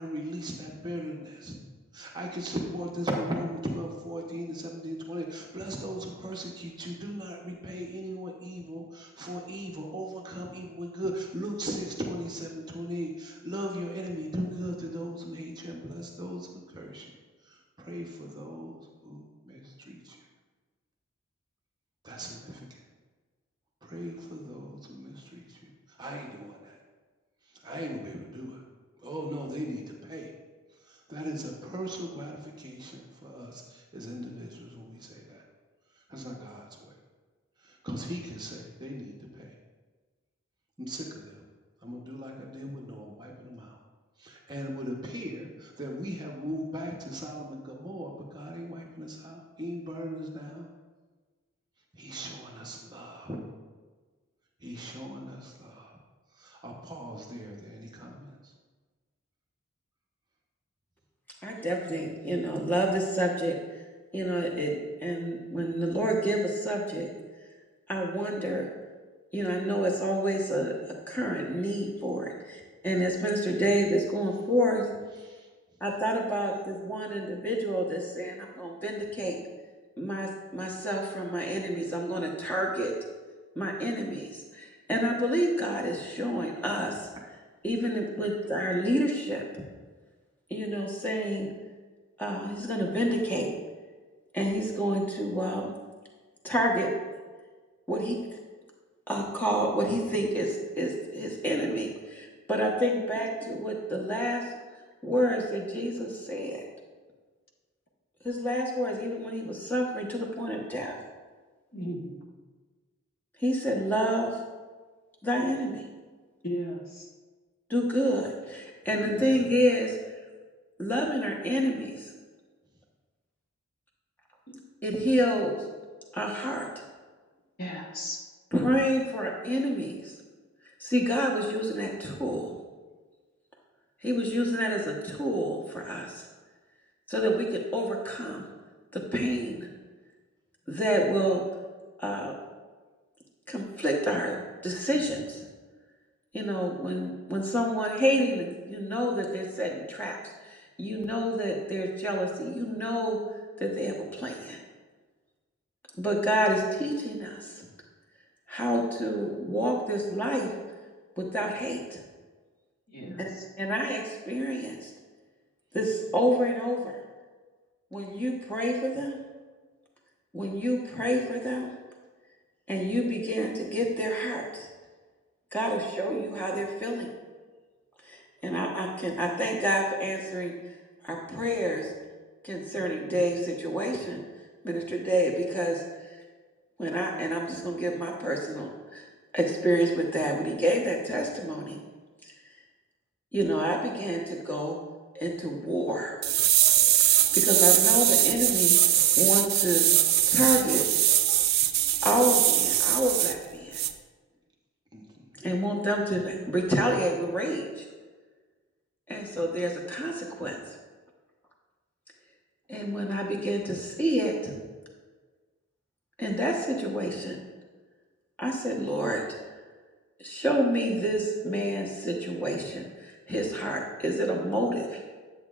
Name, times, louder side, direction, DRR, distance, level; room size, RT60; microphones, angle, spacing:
voice 1, 0.0-1.6 1.9-17.1 17.4-20.3 22.0-22.8 23.8-26.8 27.5-28.6 29.0-30.3 30.8-35.4 36.0-36.9 37.6-39.5 40.8-41.4 41.8-43.8 44.2-50.7 51.9-53.4 54.6-56.0 56.3-58.5 75.2-75.5 168.0-168.2 204.9-205.4, equal, 20° right, -1 dB, 0.8 m, -38 dB
voice 2, 61.4-63.8 64.1-67.1 67.9-68.7 69.3-70.7 71.1-74.8 75.8-79.4 80.0-82.9 83.5-87.1 87.6-89.4 90.5-91.5 92.2-93.5 94.3-95.7 96.4-96.9 97.9-98.4 99.1-104.5 105.0-106.6 108.2-110.9 113.4-114.4 115.2-115.8 117.7-120.0 120.8-122.1 124.8-125.6 126.1-126.8 128.5-130.1 130.8-132.5 134.0-136.2 137.1-138.4 138.9-139.7 140.7-141.4 142.0-142.3 143.5-144.3 144.6-145.4 146.3-150.2 150.4-154.6 156.0-157.5 158.5-160.5 161.2-162.0 163.2-163.3 163.6-164.9 165.7-167.0 167.9-169.2 170.3-171.7 172.7-174.7 175.5-177.1 178.0-180.5 181.0-181.9 182.4-184.2 184.6-186.2 186.8-189.1 189.3-191.8 193.3-194.8 195.1-196.2 197.0-199.9 200.3-200.8 202.0-203.8 205.4-207.8 209.1-210.6 212.7-214.5 216.2-217.4 218.4-219.2 220.2-225.0, equal, 10° left, -1 dB, 1.1 m, -29 dB
voice 3, 111.7-112.1 116.4-117.1 119.0-119.2 124.5-124.6 127.6-128.2 162.9-163.5, equal, 50° left, -1 dB, 1.2 m, -36 dB
sound 1, 196.2-203.3 203.7-203.9, right 13 dB, 50° right, 0.4 m, -21 dB
10.0 x 8.0 x 2.4 m, 1.4 s
head